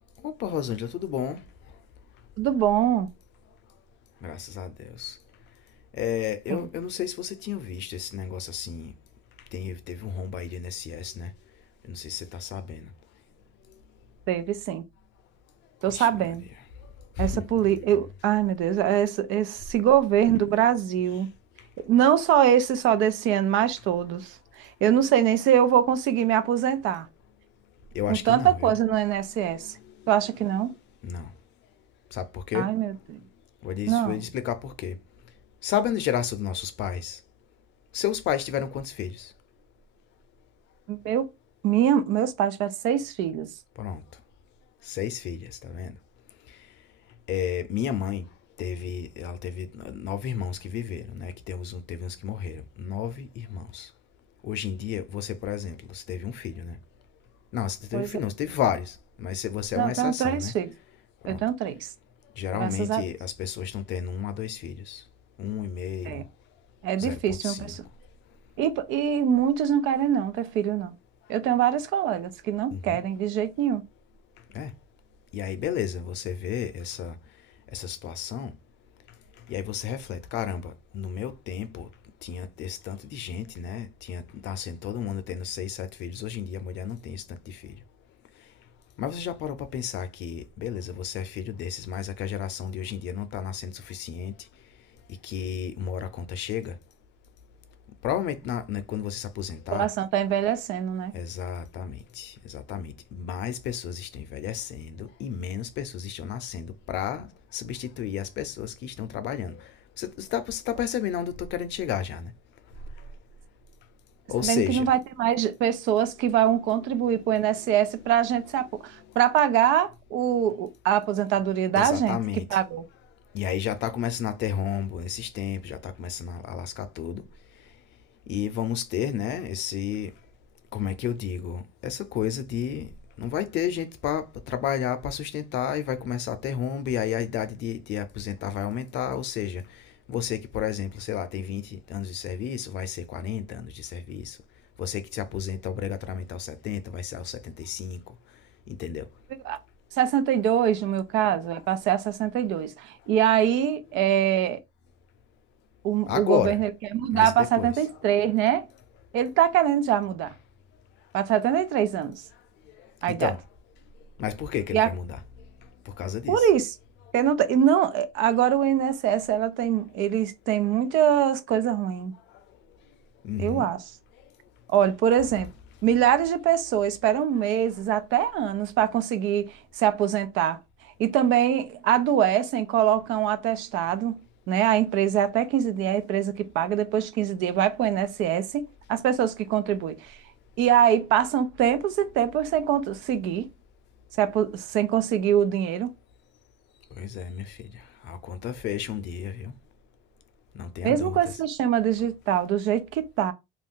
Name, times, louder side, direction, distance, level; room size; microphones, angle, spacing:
voice 1, 0.2-1.4 4.2-5.2 5.9-8.9 9.5-11.3 11.9-12.9 15.9-16.1 17.2-17.9 27.9-28.7 29.3-30.1 31.0-31.3 32.1-32.7 33.6-35.0 35.6-37.2 37.9-39.3 43.8-44.0 44.8-46.0 47.3-48.3 48.6-53.9 54.4-56.8 57.5-60.5 61.3-61.4 62.4-65.0 65.4-66.2 67.0-67.8 72.7-73.0 74.5-74.7 75.3-77.2 77.7-78.5 79.5-81.9 82.2-87.7 89.0-94.3 95.2-96.8 98.0-99.9 101.1-109.7 110.0-112.3 114.3-114.9 119.0-119.1 121.8-122.6 123.3-127.2 128.3-130.1 130.7-132.9 133.2-139.8 140.1-144.4 144.8-148.0 148.7-149.0 156.1-156.6 157.1-157.7 163.1-163.4 164.2-165.2 165.9-166.5 169.1-169.2 173.2-173.7 175.3-175.4 197.0-199.5 200.5-201.3, left 9 dB, 60° left, 0.5 m, -32 dB
voice 2, 2.4-3.1 6.5-6.7 14.3-14.8 15.8-16.4 17.2-21.3 21.9-27.1 28.1-29.7 30.1-30.7 32.5-33.2 33.9-34.2 40.9-41.3 41.6-43.5 57.9-58.1 59.8-60.7 61.3-61.9 62.5-63.0 66.1-66.2 66.8-67.8 68.6-70.9 71.3-73.8 99.7-101.1 114.4-122.2 122.5-122.8 149.4-149.6 150.0-154.6 155.8-158.7 159.1-160.3 161.1-162.2 163.0-163.3 164.7-164.9 166.3-166.7 167.1-172.1 173.4-173.8 174.7-175.5 175.8-180.6 181.0-184.2 184.5-190.2 190.6-193.5 194.2-195.9 200.8-203.3, right 10 dB, 70° right, 0.5 m, -23 dB
2.5 x 2.2 x 3.6 m
cardioid pair, 105°, 20 cm